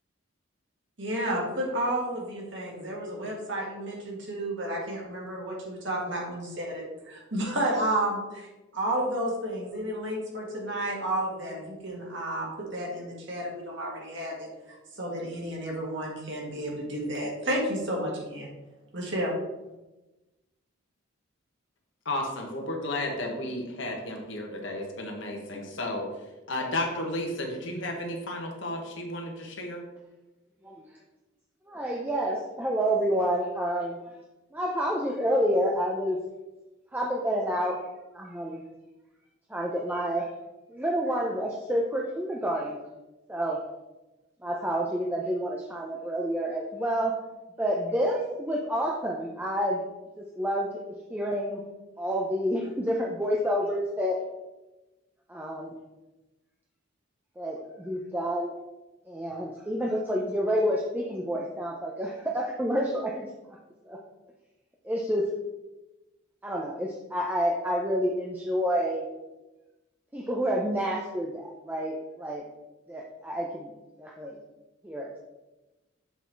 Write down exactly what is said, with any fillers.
Yeah, put all of your things. There was a website you mentioned too, but I can't remember what you were talking about when you said it. But um, all of those things, any links for tonight, all of that, if you can uh, put that in the chat if we don't already have it, so that any and everyone can be able to do that. Thank you so much again, Lachelle. Awesome. Well, we're glad that we had him here today. It's been amazing. So, uh, Doctor Lisa, did you have any final thoughts you wanted to share? Hi, yes. Hello, everyone. Um, my apologies earlier. I was popping in and out, um, trying to get my little one registered for kindergarten. So, my apologies. I did want to chime in earlier as well. But this was awesome. I just loved hearing all the different voiceovers that um, that you've done. And even just like your regular speaking voice sounds like a, a commercial every time. So it's just, I don't know. It's I, I I really enjoy people who have mastered that, right? Like that I can definitely hear it.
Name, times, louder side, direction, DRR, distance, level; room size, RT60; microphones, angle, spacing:
voice 1, 1.0-8.5 8.7-18.5 18.9-19.3, right 1 dB, 60° right, -2 dB, 1.9 m, -31 dB
voice 2, 22.0-26.0 26.5-29.8, left 1 dB, 65° left, 1 dB, 1.3 m, -33 dB
voice 3, 31.7-34.0 34.5-36.2 36.9-37.8 38.1-38.6 39.5-40.3 40.7-42.8 43.3-43.6 44.4-47.2 47.6-49.8 50.4-50.7 51.1-51.6 52.0-54.2 55.3-55.7 57.4-58.5 59.1-63.3 63.8-64.0 64.8-65.4 66.4-69.1 70.1-72.5 72.9-73.7 74.0-74.4 74.8-75.2, equal, 10° right, -1 dB, 0.5 m, -29 dB
7.1 x 4.0 x 4.5 m, 1.1 s
head